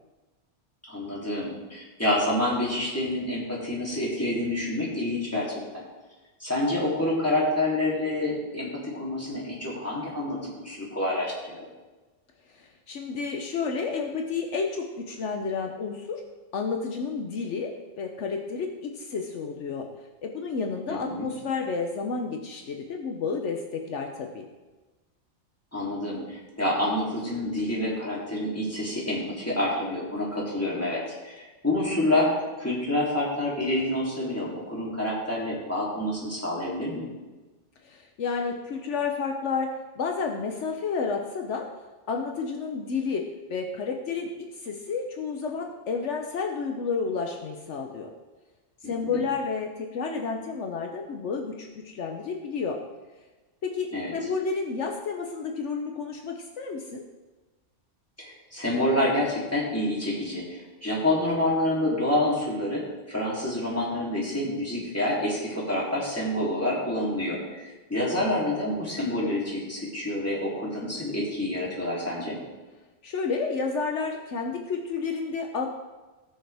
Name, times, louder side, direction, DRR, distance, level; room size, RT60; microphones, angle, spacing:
voice 1, 0.9-5.5 5.7-5.8 6.4-11.6 20.9-21.3 25.7-32.3 32.6-37.1 48.8-49.2 53.9-54.1 58.2-72.4, left 1 dB, 10° left, -6 dB, 3.0 m, -28 dB
voice 2, 12.5-16.2 16.5-17.7 18.0-19.9 20.2-24.4 37.8-41.7 42.1-44.3 44.6-48.1 48.8-52.8 53.6-57.0 73.0-75.7, left 5 dB, 75° left, 3 dB, 1.2 m, -31 dB
18.0 x 6.6 x 3.5 m, 1.2 s
omnidirectional pair, 1.2 m